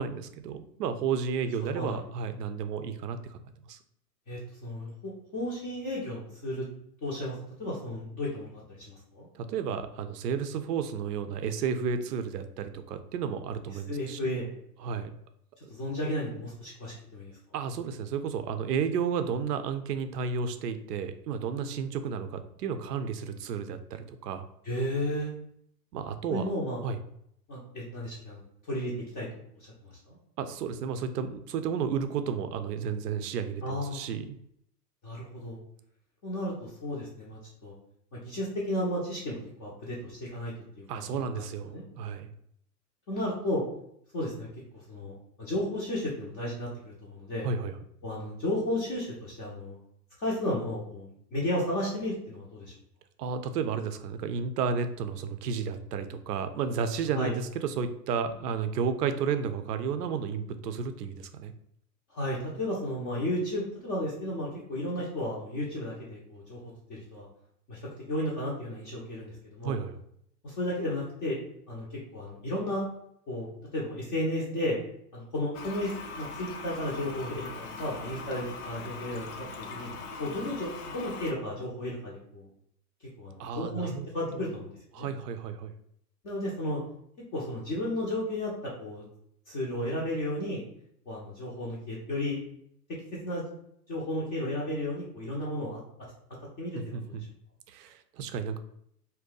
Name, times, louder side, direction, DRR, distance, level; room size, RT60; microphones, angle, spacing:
voice 1, 0.0-3.8 9.3-14.2 14.8-15.1 17.5-24.5 25.9-26.5 26.8-27.0 30.4-34.4 40.9-42.3 47.4-47.8 53.2-61.5 69.6-70.0 83.4-84.1 84.9-85.7 96.7-97.2 97.7-98.6, right 6 dB, 70° right, 9 dB, 0.6 m, -32 dB
voice 2, 4.3-6.7 7.0-9.3 13.9-14.5 15.7-17.3 24.6-25.3 26.3-26.8 27.5-28.4 28.7-29.3 29.6-30.2 33.6-34.0 35.0-35.6 36.2-37.7 38.1-41.4 41.7-41.8 43.1-43.6 44.1-44.5 44.7-47.5 48.0-49.8 50.2-52.7 57.1-57.3 62.1-67.3 67.7-67.8 68.1-69.8 70.4-71.4 71.7-72.9 73.3-74.8 75.1-79.9 80.2-82.5 83.2-83.9 84.1-85.1 86.2-86.8 87.3-89.0 89.5-90.6 91.1-92.4 93.2-93.5 93.9-95.8 96.6-97.2, left 1 dB, 20° left, -5 dB, 0.5 m, -33 dB
Toilet flush, 75.5-81.3, left 4 dB, 60° left, 0.6 m, -41 dB
2.7 x 2.2 x 3.7 m, 0.72 s
hypercardioid pair, 110°, 50 cm